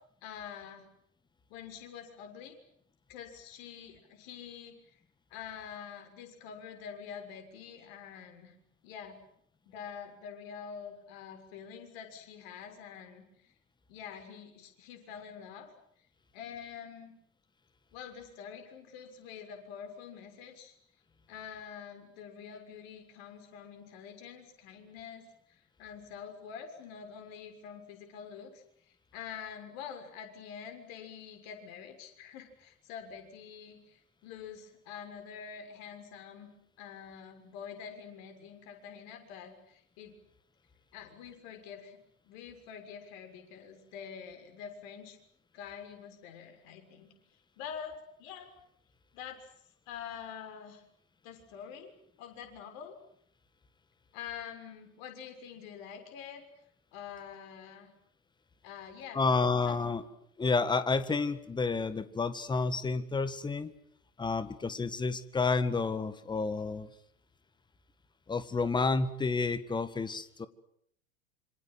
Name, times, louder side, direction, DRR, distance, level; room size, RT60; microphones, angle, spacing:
voice 1, 0.2-0.9 1.5-2.5 3.1-5.0 5.3-8.5 8.8-9.2 9.6-13.5 13.9-15.7 16.3-17.1 17.9-20.7 21.3-36.5 36.8-40.2 40.9-42.0 42.2-45.2 45.5-47.1 47.6-48.5 49.1-49.4 49.9-50.8 51.2-53.0 54.1-56.4 56.9-57.9 58.6-59.2 59.6-59.9, left 7 dB, 50° left, 5 dB, 6.7 m, -46 dB
voice 2, 59.1-60.0 60.4-63.7 64.2-66.9 68.3-70.5, left 4 dB, 10° left, 14 dB, 1.8 m, -30 dB
27.0 x 26.0 x 7.8 m, 0.69 s
figure-of-eight pair, 90°, 40 cm